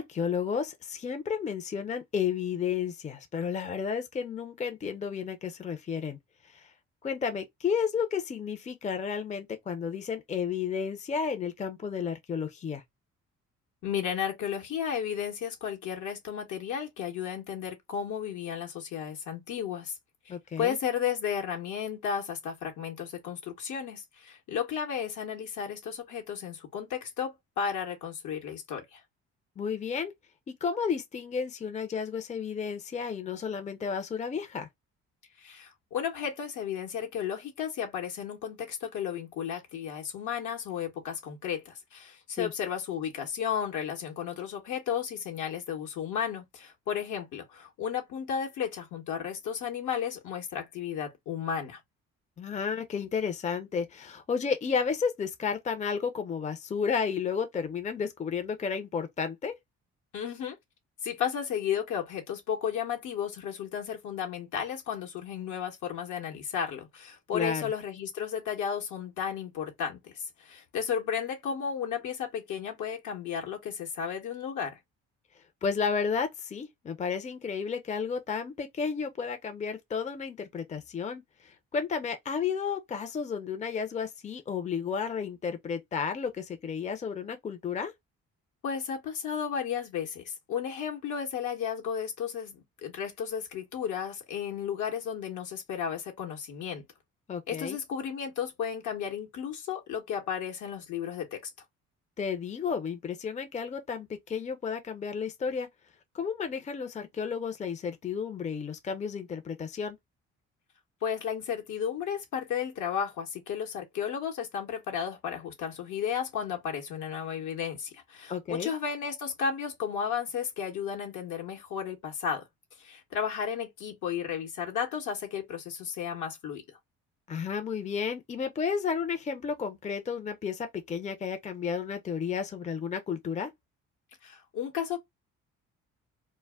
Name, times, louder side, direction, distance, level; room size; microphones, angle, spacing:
voice 1, 0.0-6.2 6.5-6.7 7.0-12.8 20.3-20.8 29.6-30.1 30.6-34.7 42.4-42.5 52.4-59.6 67.3-67.7 75.6-87.9 97.3-97.8 102.2-105.7 106.1-110.0 118.3-118.7 127.3-133.5, left 6 dB, 25° left, 0.5 m, -32 dB
voice 2, 13.8-19.9 20.3-29.0 35.4-51.8 60.1-60.6 61.0-74.8 88.6-96.8 97.5-101.5 111.0-122.4 122.8-126.6 134.2-135.0, left 8 dB, 75° left, 1.0 m, -33 dB
2.2 x 2.1 x 3.4 m
supercardioid pair, 75°, 31 cm